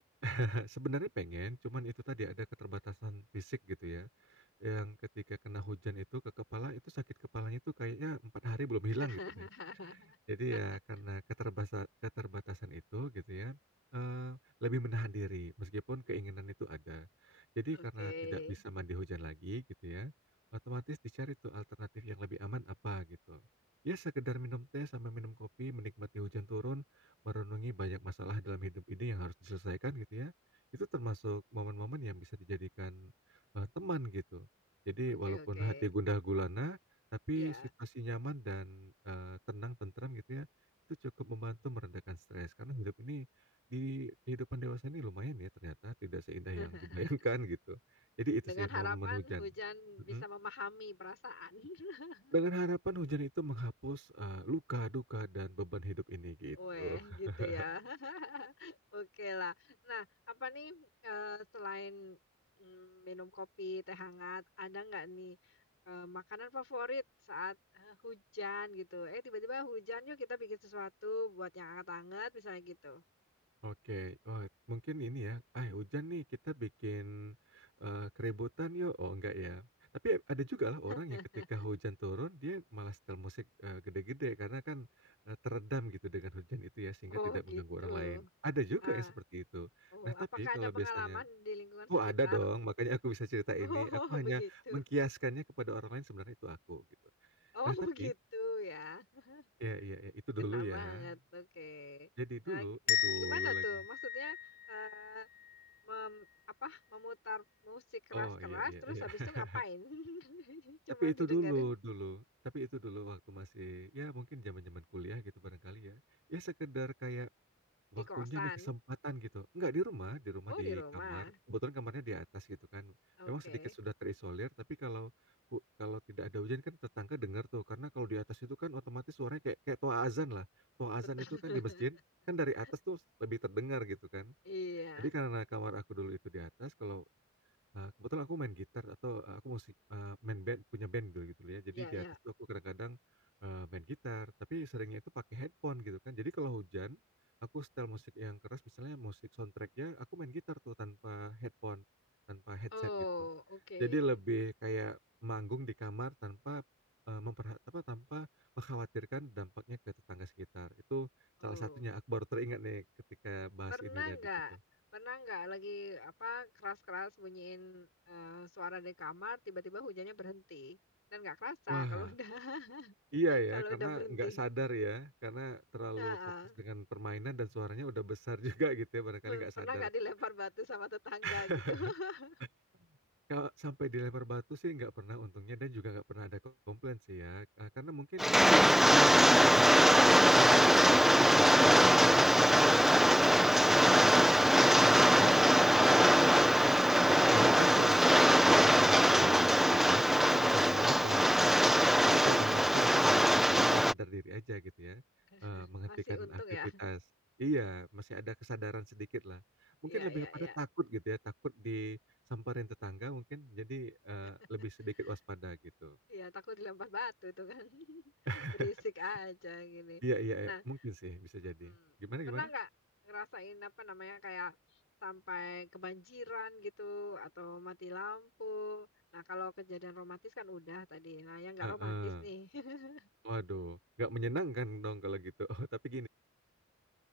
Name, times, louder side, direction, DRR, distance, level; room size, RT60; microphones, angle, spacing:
voice 1, 0.2-6.2 6.5-7.0 7.3-9.5 9.8-10.0 10.3-13.6 13.9-20.1 20.5-23.4 23.8-30.3 30.7-34.5 34.9-36.8 37.3-40.5 41.0-43.3 43.7-49.5 50.1-50.2 52.3-57.6 73.6-79.7 80.0-81.2 81.5-91.2 91.9-94.4 94.7-96.8 97.7-98.1 99.6-101.1 102.2-103.6 108.1-109.6 111.0-112.2 112.5-116.0 116.3-117.3 117.9-118.8 119.0-122.9 123.3-124.5 124.8-125.1 125.5-130.5 130.8-132.0 132.3-134.3 135.0-137.0 137.7-142.0 142.5-143.0 143.4-147.0 147.5-151.8 152.3-152.7 153.8-156.6 157.1-158.3 158.6-159.8 160.1-161.1 161.4-162.8 163.2-164.2 171.7-172.1 173.1-176.2 176.6-179.9 181.2-181.9 183.3-188.6 188.9-190.0 190.3-192.6 192.9-193.3 193.9-196.6 197.1-198.0 198.4-201.5 202.1-205.0 205.4-207.0 207.4-212.0 212.3-216.0 218.3-218.7 219.0-219.1 220.0-221.7 222.0-222.5 231.6-232.3 233.2-236.1, right 1 dB, 80° right, 5.1 m, -39 dB
voice 2, 9.0-10.2 10.5-10.6 17.7-18.6 35.1-35.9 37.4-37.7 46.5-47.1 48.5-52.3 56.5-62.2 62.6-65.6 65.9-73.0 80.9-81.5 87.1-88.3 88.8-89.1 89.9-91.9 92.2-92.4 93.6-94.8 97.5-99.5 100.4-102.1 102.5-102.7 103.1-104.4 104.7-105.3 105.8-111.7 118.0-118.8 120.5-121.4 123.2-123.7 131.2-131.8 134.4-135.1 141.7-142.2 152.7-154.2 161.4-161.8 163.7-164.6 164.9-170.8 171.1-173.0 173.3-174.5 176.0-176.6 179.2-182.4 196.8-197.1 200.2-201.4 205.3-206.8 209.9-210.6 216.1-218.0 218.3-220.0 220.5-220.6 221.4-221.9 222.3-222.7 223.0-224.6 225.0-228.9 229.1-233.1, left 3 dB, 75° left, 4.5 m, -42 dB
sound 1, 102.9-105.7, left 11 dB, 50° left, 5.1 m, -36 dB
Rain, 188.2-203.9, equal, ahead, 0.7 m, -24 dB
open air
head